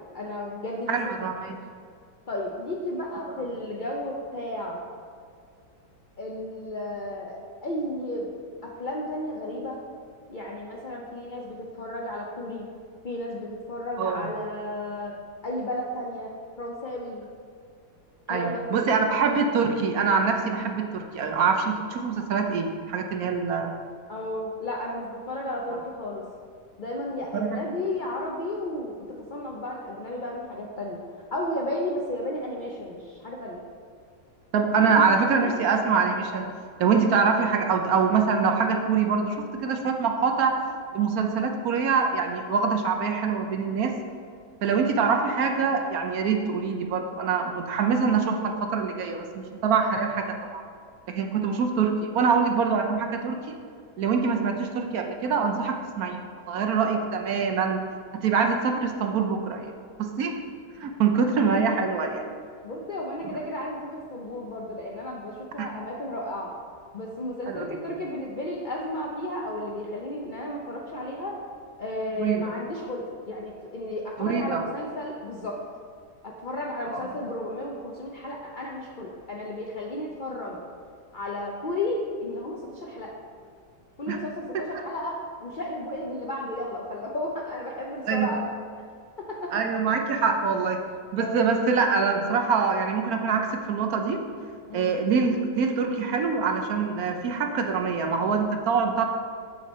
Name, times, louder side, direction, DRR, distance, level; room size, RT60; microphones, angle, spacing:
voice 1, 0.1-1.6 2.3-4.8 6.2-8.3 8.6-9.8 10.3-12.7 13.0-17.3 18.3-18.9 24.1-26.3 26.8-31.0 31.3-33.6 34.8-35.1 35.4-35.6 62.6-66.6 66.9-71.4 71.8-75.6 76.2-80.6 81.1-83.1 84.0-88.5 89.2-89.6 91.1-91.4 94.7-95.0, left 1 dB, 55° left, -2 dB, 0.5 m, -33 dB
voice 2, 0.9-1.6 14.0-14.3 18.3-23.7 25.7-25.8 27.3-27.6 34.5-36.5 36.8-40.6 40.9-43.9 44.6-50.6 51.1-53.5 54.0-56.2 56.5-57.8 58.2-59.7 60.0-60.3 60.8-62.3 65.6-65.7 67.5-67.8 72.2-72.5 74.2-74.6 76.9-77.0 84.1-84.2 84.5-84.8 88.1-88.3 89.5-90.8 91.1-94.2 94.7-99.0, right 5 dB, 65° right, 4 dB, 1.1 m, -24 dB
7.4 x 7.0 x 4.2 m, 2.2 s
omnidirectional pair, 1.9 m